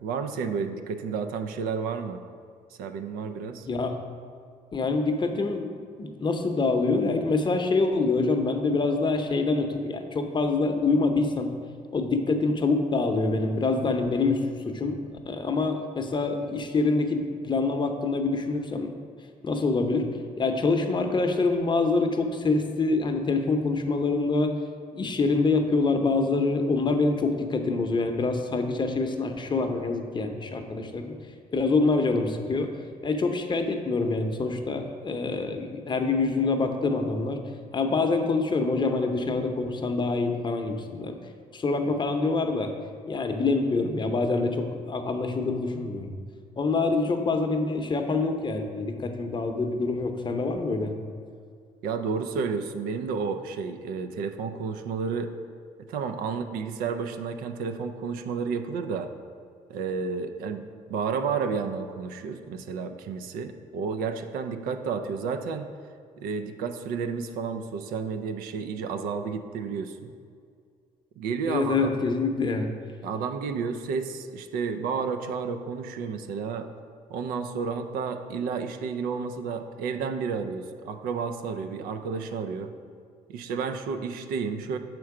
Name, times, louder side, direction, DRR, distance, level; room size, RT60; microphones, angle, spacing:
voice 1, 0.0-2.2 2.8-3.7 51.8-55.4 55.8-59.1 59.7-60.6 60.9-65.7 66.2-70.1 71.2-71.9 73.0-76.7 77.1-82.7 83.3-84.8, right 5 dB, 80° right, 8 dB, 0.5 m, -31 dB
voice 2, 3.7-4.0 4.7-5.7 6.0-11.5 11.9-18.9 19.4-24.5 24.9-31.1 31.5-32.8 33.0-37.4 37.7-41.2 41.5-42.7 43.1-46.1 46.6-50.9 71.4-72.7, left 3 dB, 30° left, 5 dB, 0.7 m, -26 dB
6.4 x 4.5 x 4.8 m, 2.2 s
supercardioid pair, 70°, 15 cm